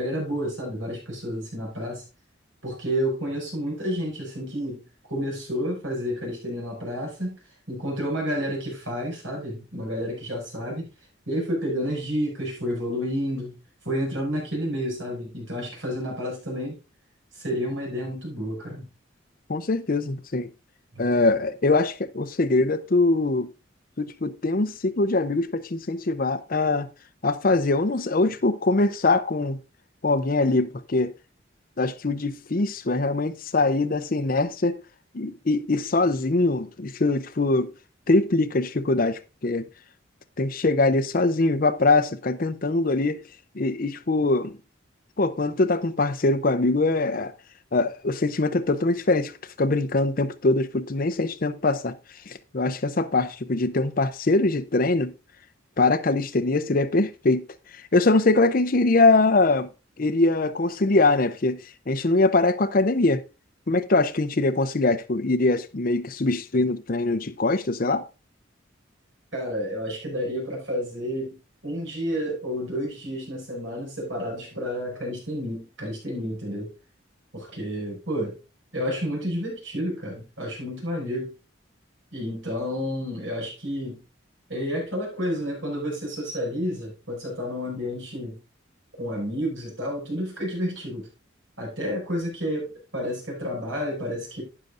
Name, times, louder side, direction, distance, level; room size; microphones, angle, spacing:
voice 1, 0.0-2.0 2.6-7.4 7.7-10.9 11.3-13.5 13.8-16.8 17.3-18.9 20.9-21.0 69.3-71.3 71.6-76.7 77.3-78.4 78.7-81.3 82.1-84.0 84.5-88.4 89.0-91.1 91.6-94.4, equal, 80° right, 6.1 m, -30 dB
voice 2, 19.5-20.5 21.0-23.5 24.0-26.9 27.2-29.6 30.0-31.1 31.8-34.8 35.1-37.7 38.1-39.7 40.4-43.2 43.5-44.6 45.2-47.3 47.7-49.3 49.6-52.0 52.3-55.1 55.8-57.5 57.9-59.7 60.0-61.6 61.9-63.2 63.7-68.1, left 2 dB, 45° left, 0.7 m, -22 dB
12.0 x 9.3 x 2.5 m
head